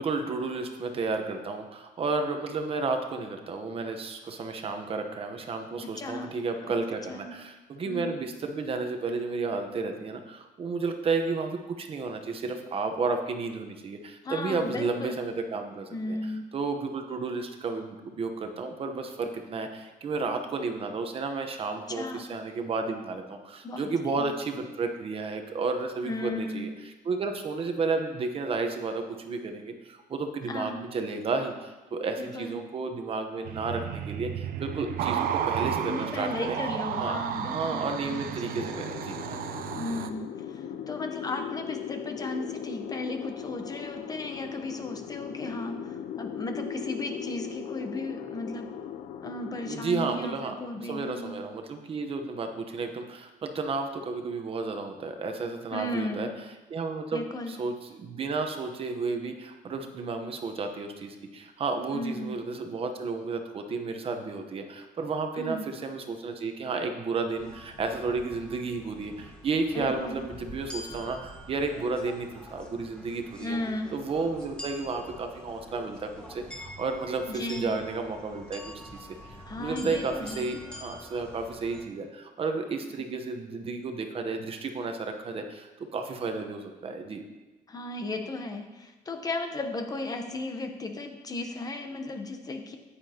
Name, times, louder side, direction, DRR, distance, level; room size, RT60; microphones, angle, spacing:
voice 1, 0.0-26.7 27.0-36.6 36.9-37.2 37.5-39.4 49.7-50.5 50.8-56.3 56.7-73.6 73.9-87.2, right 4 dB, 40° right, 5 dB, 1.0 m, -32 dB
voice 2, 5.8-6.7 7.1-7.3 7.8-8.2 14.2-15.2 15.9-16.4 21.9-22.3 23.6-24.3 26.0-26.7 30.5-30.8 32.2-32.6 35.9-38.7 39.8-48.7 49.2-51.4 55.7-56.3 57.1-57.6 61.9-62.4 65.4-65.7 69.7-70.3 73.4-74.0 77.3-77.8 79.4-80.5 87.7-92.8, left 2 dB, 25° left, 5 dB, 0.9 m, -35 dB
sound 1, 33.5-40.1, right 9 dB, 75° right, 0.7 m, -32 dB
sound 2, 38.5-49.8, left 9 dB, 75° left, 0.5 m, -38 dB
sound 3, 67.3-81.8, left 1 dB, 5° left, 1.6 m, -46 dB
14.0 x 9.8 x 2.9 m, 1.1 s
cardioid pair, 160°, 15 cm